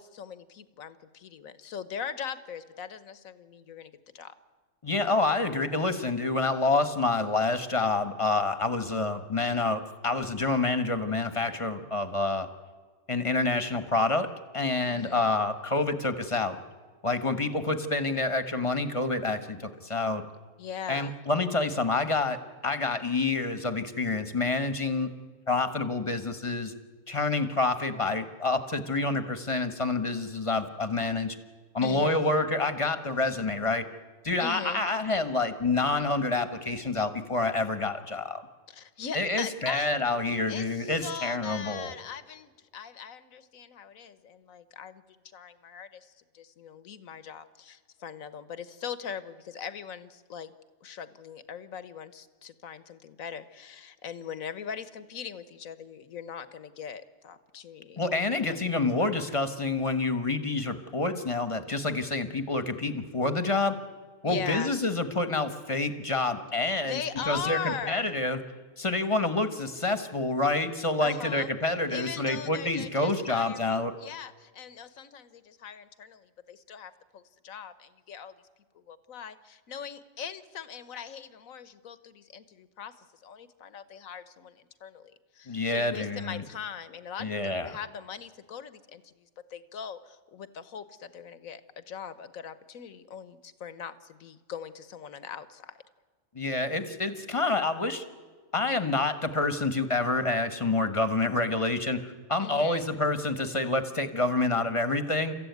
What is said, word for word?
so many people I'm competing with. So there are job fairs, but that doesn't necessarily mean you're going to get the job. Yeah, oh, I agree. Listen, dude, when I lost my last job, uh, I was a man of, I was the general manager of a manufacturer of uh, an international product, and uh, COVID took us out. Like when people quit spending their extra money, COVID actually took us out. Yeah. And let me tell you something. I got I got years of experience managing profitable businesses, turning profit by up to three hundred percent in some of the businesses I've I've managed. I'm a loyal worker. I got the resume, right? Dude, I, I I had like nine hundred applications out before I ever got a job. Yeah, It- It's I, I, bad out here, it's dude. It's so terrible. bad. I've been, I, I understand how it is, and like I've been trying my hardest to just you know leave my job to find another one, but it's so terrible because everyone's like struggling. Everybody wants to find something better, and when everybody's competing with each other, you- you're not gonna get the opportunity. Well, and it gets even more disgusting when you read these reports now that just like you're saying, people are competing for the job. Well, Yeah, businesses are putting out fake job ads they because they're are. competitive, so they want to look successful, right? So, like to their Uh-huh. competitors, so Even they though put they're these they're just ghost jobs hiring, out. yeah, and uh, sometimes they just hire internally, but they still have to post the job, and you get all these people who apply, knowing in some. And what I hate even more is you go through these interview processes only to find out they hired someone internally. So Yeah, you're wasting my dude. time, and a lot of people don't even Yeah. have the money to go to these interviews, but they go with the hopes that they're gonna get a job, a good opportunity, only t- for it not to be going to someone on the outside. Yeah, it's it's kind of. I wish I am not the person to ever ask for more government regulation. I'm always the person to say, let's take government out of everything.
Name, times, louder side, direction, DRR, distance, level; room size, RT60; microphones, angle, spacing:
voice 1, 0.0-4.3 14.9-15.3 20.6-21.2 31.8-32.2 34.4-34.9 38.7-39.9 40.5-45.0 45.3-50.5 50.8-58.1 58.4-58.6 64.2-64.7 66.8-68.1 71.0-71.5 71.9-78.3 78.7-82.9 83.2-89.1 89.5-95.8 102.4-102.9, left 7 dB, 75° left, 14 dB, 1.5 m, -40 dB
voice 2, 4.8-12.5 13.1-14.3 14.5-16.6 17.0-20.3 20.9-25.1 25.5-26.7 27.1-31.4 31.7-33.8 34.2-38.4 39.1-41.9 58.0-63.8 64.2-67.0 67.3-68.4 68.8-73.9 85.5-86.4 87.2-87.7 96.3-98.0 98.5-105.3, left 3 dB, 25° left, 10 dB, 1.2 m, -28 dB
30.0 x 14.5 x 9.4 m, 1.5 s
omnidirectional pair, 1.5 m